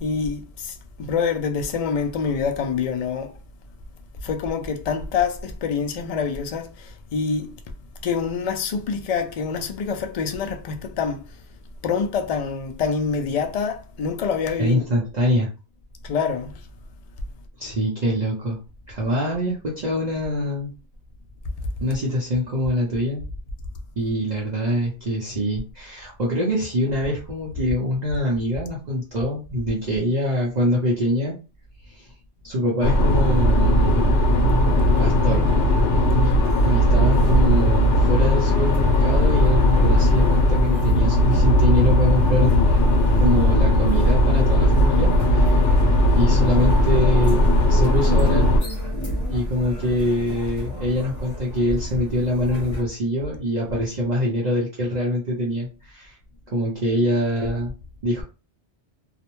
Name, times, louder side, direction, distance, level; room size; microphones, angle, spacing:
voice 1, 0.0-3.3 4.2-7.5 8.0-11.3 11.8-14.8 16.0-16.5, left 6 dB, 65° left, 0.4 m, -26 dB
voice 2, 14.6-15.5 17.6-18.6 18.9-20.7 21.8-23.2 24.0-31.3 31.9-32.1 32.4-34.2 35.0-35.5 36.2-36.4 36.6-42.5 43.1-45.7 46.0-47.4 47.7-48.5 49.3-56.1 56.5-57.7 58.0-58.2, equal, 45° right, 0.7 m, -24 dB
sound 1, 32.8-48.6, left 1 dB, 85° left, 0.9 m, -17 dB
sound 2, 36.4-52.8, equal, 40° left, 0.9 m, -34 dB
2.4 x 2.1 x 2.9 m
omnidirectional pair, 1.1 m